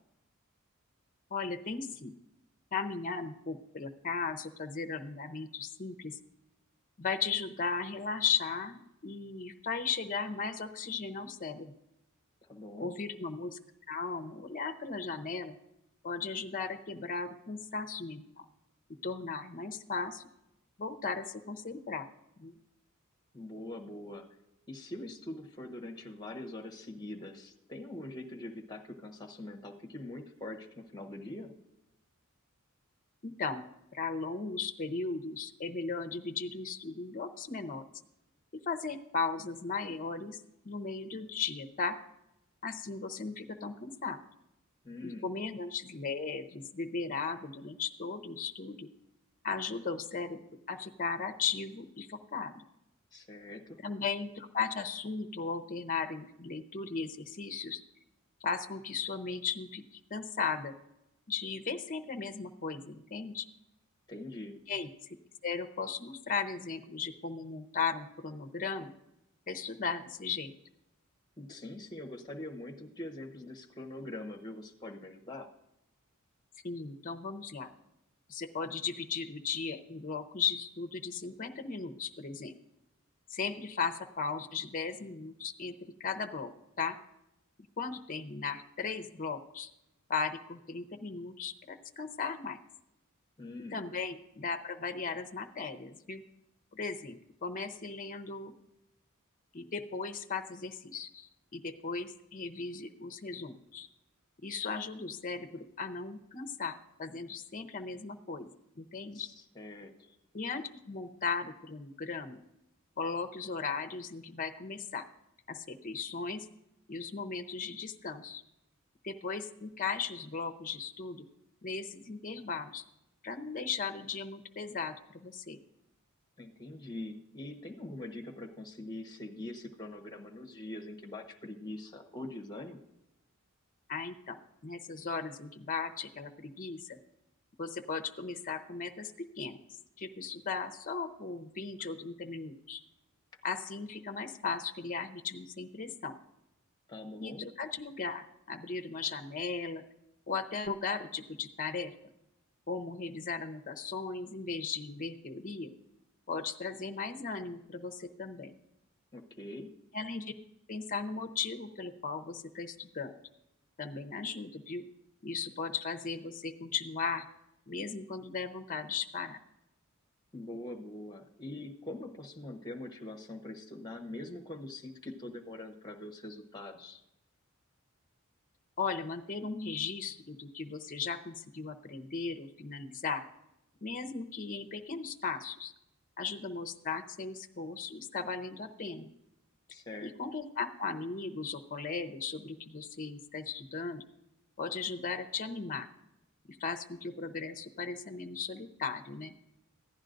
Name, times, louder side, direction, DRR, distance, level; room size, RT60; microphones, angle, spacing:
voice 1, 1.3-2.1 2.7-6.2 7.0-11.7 12.8-13.6 13.9-15.5 16.0-18.4 19.0-20.2 20.8-22.1 22.4-22.5 33.2-33.7 33.9-37.8 38.5-42.0 42.6-44.2 45.0-48.9 49.4-52.6 53.8-57.8 58.4-60.7 61.3-63.5 64.7-65.2 65.4-68.9 69.5-70.5 76.6-77.7 78.3-82.5 83.3-85.7 86.0-86.5 86.8-87.0 87.8-89.7 90.1-92.6 93.7-96.2 96.7-98.5 99.5-103.9 104.4-108.5 108.8-109.3 110.3-112.4 113.0-115.1 115.5-116.5 116.9-118.4 119.0-121.2 121.6-122.8 123.2-125.6 133.9-134.4 134.6-137.0 137.6-139.6 140.0-142.8 143.4-146.1 147.2-149.8 150.3-151.9 152.7-155.7 156.3-158.5 159.9-160.3 160.7-163.1 163.8-164.8 165.2-167.2 167.7-169.4 178.8-183.3 183.8-185.7 186.2-189.1 190.0-194.0 194.6-195.9 196.5-199.3, left 5 dB, 40° left, 7 dB, 0.7 m, -37 dB
voice 2, 12.5-12.9 23.3-24.3 24.7-31.5 44.8-45.3 53.1-53.8 64.1-64.6 71.4-75.5 93.4-93.8 109.1-110.2 126.4-132.8 146.9-147.4 159.1-159.7 170.3-177.0 189.7-190.1, left 1 dB, 20° left, 3 dB, 1.0 m, -43 dB
15.0 x 10.5 x 2.6 m, 0.85 s
head